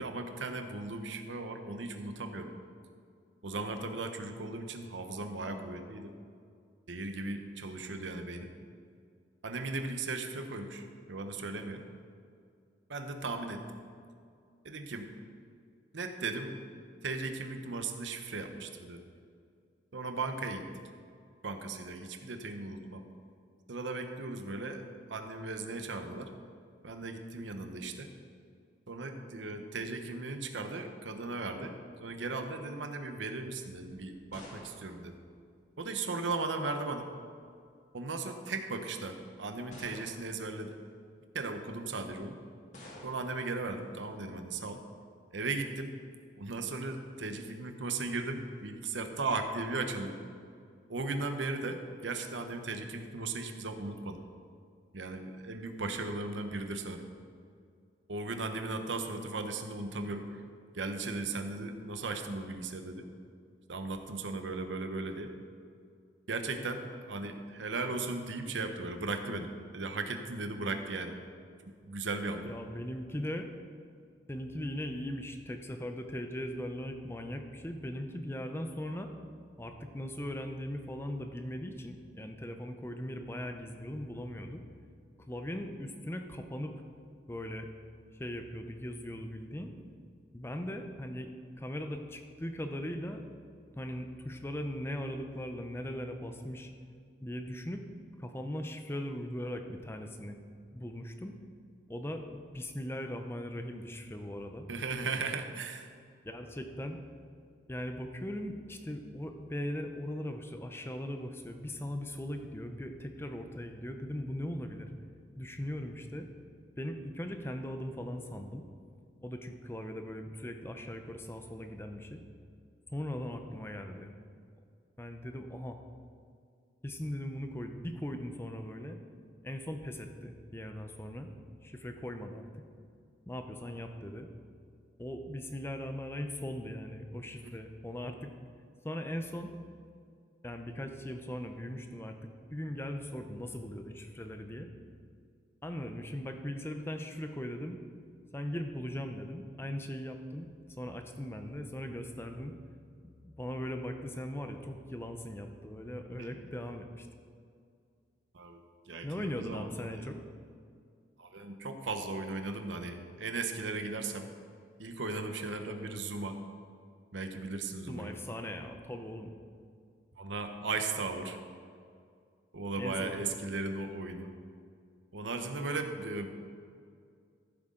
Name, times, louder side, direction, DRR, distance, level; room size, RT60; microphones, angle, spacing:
voice 1, 0.0-2.5 3.4-6.1 6.9-8.5 9.4-11.8 12.9-13.6 14.6-15.1 15.9-19.0 19.9-20.7 21.4-23.0 23.7-24.8 25.1-26.3 26.8-28.1 28.9-31.7 32.0-35.1 35.8-37.1 37.9-40.7 41.3-42.3 43.0-44.8 45.3-45.9 46.3-50.2 50.9-54.2 54.9-57.0 58.1-60.4 60.7-63.0 63.7-65.3 66.3-71.1 71.6-72.5 104.7-105.9 137.4-137.5 156.2-156.3 158.3-158.6 158.9-160.1 161.2-164.3 164.8-166.4 167.1-168.1 170.2-171.4 172.5-174.3 175.1-176.3, right 3 dB, 85° right, 6 dB, 0.9 m, -37 dB
sound 1, 34.0-36.1 37.1-37.6 38.4-38.5 39.7-40.5 42.7-43.5, left 1 dB, 40° left, 2.0 m, -51 dB
voice 2, 72.5-73.5 74.3-79.1 79.6-84.6 85.3-86.7 87.3-87.7 88.1-89.7 90.3-93.2 93.8-96.7 97.2-97.9 98.2-100.4 100.7-101.4 101.9-104.7 106.2-107.0 107.7-115.0 115.4-116.3 116.8-118.6 119.2-122.2 122.9-124.1 125.0-125.8 126.8-129.0 129.4-131.3 131.6-132.5 133.3-134.3 135.0-138.3 138.8-139.5 140.4-142.2 142.5-144.7 145.6-147.8 148.3-150.5 150.8-152.5 153.2-157.1 159.0-160.2 167.9-169.3 172.8-173.3, left 1 dB, 15° left, 6 dB, 0.6 m, -39 dB
14.5 x 7.8 x 3.8 m, 2.2 s
head